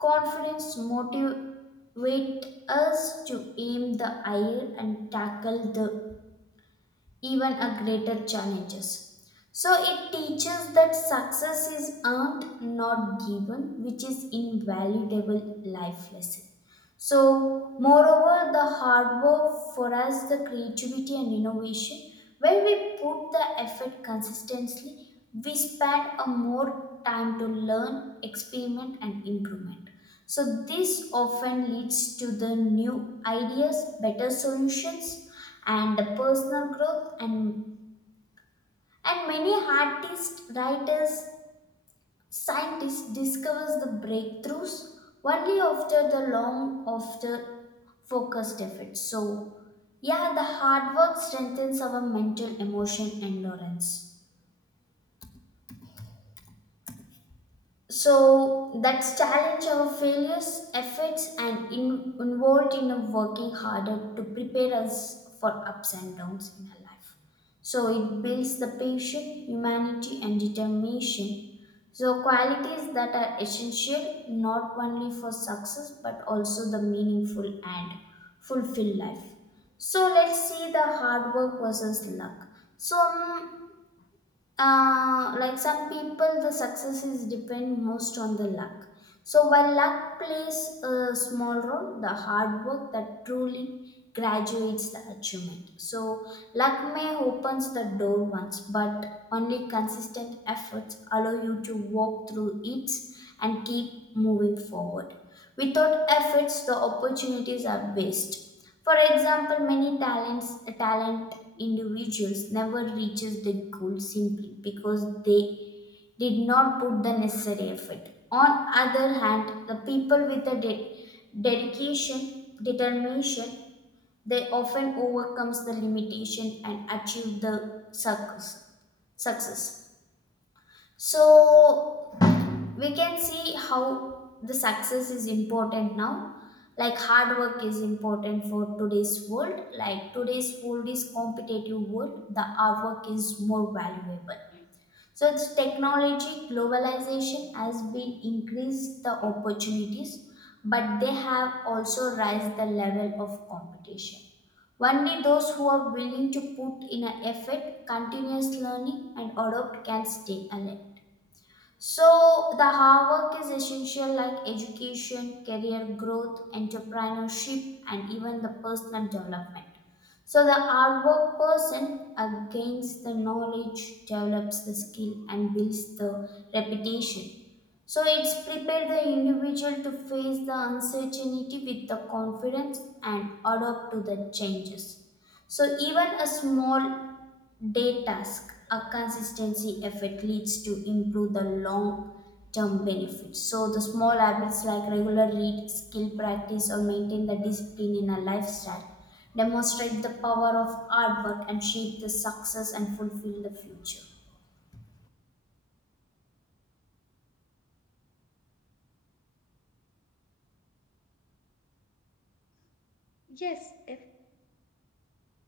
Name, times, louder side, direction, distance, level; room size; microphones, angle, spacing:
voice 1, 0.0-1.5 2.0-6.2 7.2-9.1 9.5-16.4 17.0-22.1 22.4-25.0 25.3-29.8 30.3-37.6 39.0-41.5 42.3-45.0 45.2-47.7 48.1-49.6 50.0-54.0 56.0-56.1 56.9-57.0 57.9-65.2 65.4-66.9 67.6-71.5 71.9-78.0 78.4-79.3 79.8-82.4 82.8-83.6 84.6-88.8 89.3-93.8 94.1-108.4 108.9-115.7 116.2-123.7 124.3-128.6 129.2-129.8 131.0-136.5 136.8-144.5 145.2-154.2 154.8-160.8 161.8-169.6 170.3-177.3 177.9-184.9 185.5-187.2 187.6-188.4 188.7-192.1 192.5-198.9 199.3-204.0, left 2 dB, 20° left, 0.9 m, -27 dB
voice 2, 213.3-213.6 213.9-214.1, left 4 dB, 45° left, 0.6 m, -37 dB
15.5 x 7.7 x 8.0 m
head